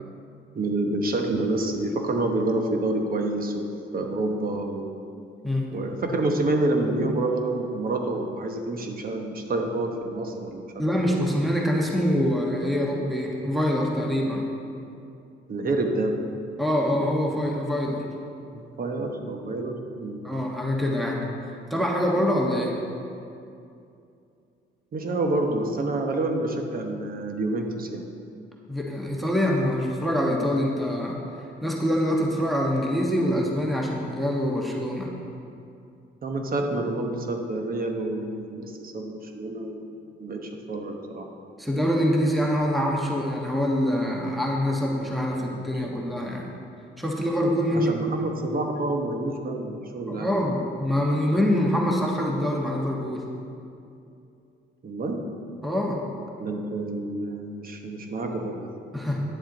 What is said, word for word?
بال بالشكل ده، بس بيفكّرني إن هو بيدرّب في دوري كويس وفي أوروبا و إمم. وفاكر موسيماني لمّا جه مراته مراته عايزة تمشي مش عارف مش طايقاه يقعد في مصر والّا مش عارف لأ مش إيه، موسوماني، كان اسمه إيه يا ربي، فايلر تقريبًا. اللي هرب ده آه، آه، هو في فايلر. فايلر آه فايلر إمم. آه، حاجة كده يعني. متابع حاجة برّه والّا إيه؟ مش أوي برضه، بس أنا غالبًا باشجّع ال اليوفنتوس يعني. ف إيطاليا؟ أنا مش باتفرّج على إيطالي، أنت الناس كلّها دلوقتي بتتفرّج على الإنجليزي والأسباني عشان الريال وبرشلونة. آه، من ساعة ما رونالدو ساب الريال وميسي ساب برشلونة ما بقيتش أتفرّج بصراحة. بس الدوري الإنجليزي يعني هو اللي عامل شغل، يعني هو ال أعلى نسب مشاهدة في الدنيا كلّها يعني. شُفت ليفربول عشان مين؟ محمد صلاح بقى وما لوش بقى الشغل العالي ده. آه، ما من يومين محمد صلاح خد الدوري مع ليفربول. والله! آه. ده أنتم ال مش مش معاكم خالص.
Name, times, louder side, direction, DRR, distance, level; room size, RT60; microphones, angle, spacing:
voice 1, 0.5-3.6 3.9-4.9 5.7-10.7 15.5-16.2 18.5-20.3 24.9-28.0 36.2-39.9 40.2-41.3 45.8-45.9 47.7-50.5 54.8-55.2 56.4-58.6, right 2 dB, 45° right, 4 dB, 1.1 m, -28 dB
voice 2, 10.8-14.5 16.6-18.0 20.2-22.8 28.7-35.1 41.6-46.5 47.0-47.9 50.1-53.3 55.6-56.1 58.9-59.2, equal, ahead, -2 dB, 1.2 m, -25 dB
10.0 x 7.4 x 3.9 m, 2.6 s
cardioid pair, 90°, 20 cm